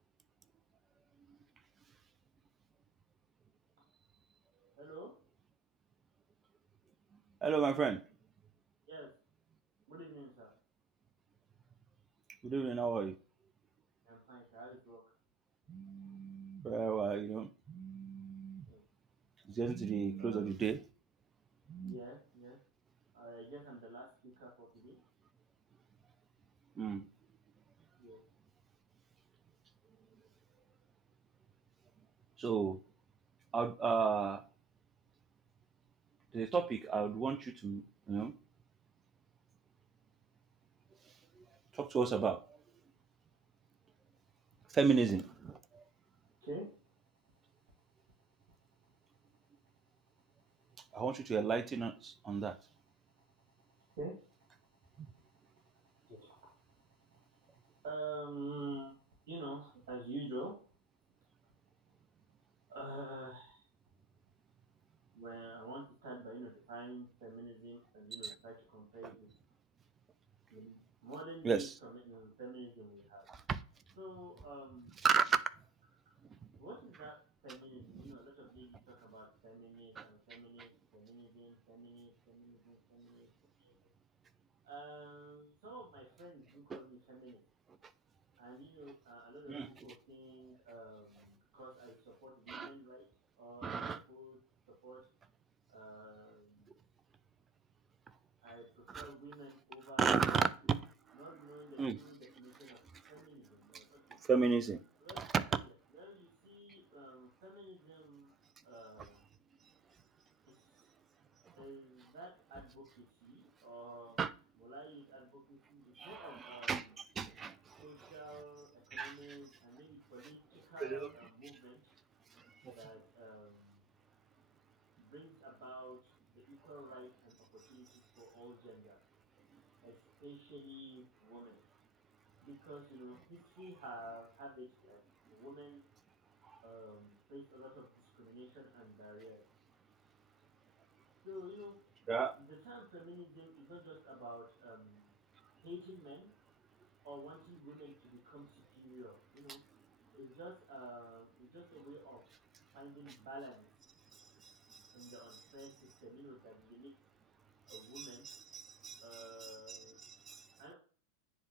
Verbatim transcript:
Hello? Hello, my friend. Yes. Good evening, sir. Good evening. How are you? I'm fine, sir. How is work? Very well. You know, it's getting to the close of the day. Yes, yes. I guess I'm the last speaker for today. Mm. Yes. So, I would, uh, the topic I would want you to, you know, talk to us about feminism. Okay. I want you to enlighten us on that. Okay. Um, you know, as usual, uh, when I want to start by you know defining feminism and you know try to compare it with the modern day Yes. femi- feminism we have. So, um, what is that feminism? You know, a lot of days we talk about feminist and feminist, feminism, feminist, feminism, feminist. Um, some of my friends do call me feminist, and you know, uh, a lot of Mm. people think um, because I support women's rights or I support support um, I prefer women over men, not knowing the Mm. true definition of feminism. But okay, Feminism. well, yes, well, you see, um, feminism um, is is that advocacy, or will I use advocacy? It's more of um, social, economic, and maybe political uh, movement that um, brings about the equal rights and opportunities for all genders, especially women. Because you know, history have have it that women um, face a lot of discrimination and barriers. So you know, Yeah. the term feminism is not just about um, hating men or wanting women to become superior. You know, it's just uh, it's just a way of finding balance in the unfair system. You know, that limits a woman uh, and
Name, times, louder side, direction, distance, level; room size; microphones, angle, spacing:
voice 1, 4.8-5.1 8.9-9.1 9.9-10.5 14.0-15.0 18.7-18.8 20.2-20.6 21.8-22.6 23.1-25.0 28.0-28.2 46.4-46.7 54.0-54.1 56.0-56.5 57.1-57.2 57.8-59.0 59.3-60.5 62.7-63.7 65.1-69.3 70.5-73.2 74.0-75.0 76.6-77.1 77.4-83.3 83.6-83.7 84.6-87.4 88.4-93.0 93.4-93.8 94.1-94.4 94.8-95.0 95.7-96.7 98.4-100.4 101.1-102.8 103.1-104.2 105.0-105.3 105.6-108.3 108.6-109.2 110.6-110.7 111.6-114.2 114.6-117.0 117.8-121.8 122.6-123.8 125.0-126.0 126.3-127.3 127.6-129.0 129.8-129.9 130.2-131.6 132.4-135.0 135.3-135.8 136.6-139.4 141.2-141.7 142.3-145.1 145.6-146.3 147.0-149.6 150.1-152.2 152.7-153.6 154.9-155.7 156.0-156.9 157.7-158.2 159.0-160.0 160.6-160.7, right 2 dB, 50° right, 2.8 m, -50 dB
voice 2, 7.4-8.0 12.4-13.1 15.7-18.7 19.5-20.8 21.7-22.0 26.8-27.1 32.4-32.8 33.5-34.4 36.3-38.3 41.7-42.4 44.7-45.8 50.9-52.6 55.0-55.1 68.2-68.3 71.4-71.7 73.3-73.6 75.0-75.4 78.0-78.1 80.0-80.1 86.7-86.8 89.5-89.7 92.5-92.7 93.6-94.0 98.9-99.1 100.0-100.8 101.8-102.0 104.2-104.8 105.2-105.4 114.2-114.3 116.0-116.9 117.2-117.8 118.9-119.2 120.8-121.1 122.6-122.7 142.1-142.4 154.4-155.1 157.7-159.8 160.1-160.4, right 5 dB, 20° right, 0.5 m, -34 dB
9.8 x 3.4 x 3.1 m
figure-of-eight pair, 90°, 0 cm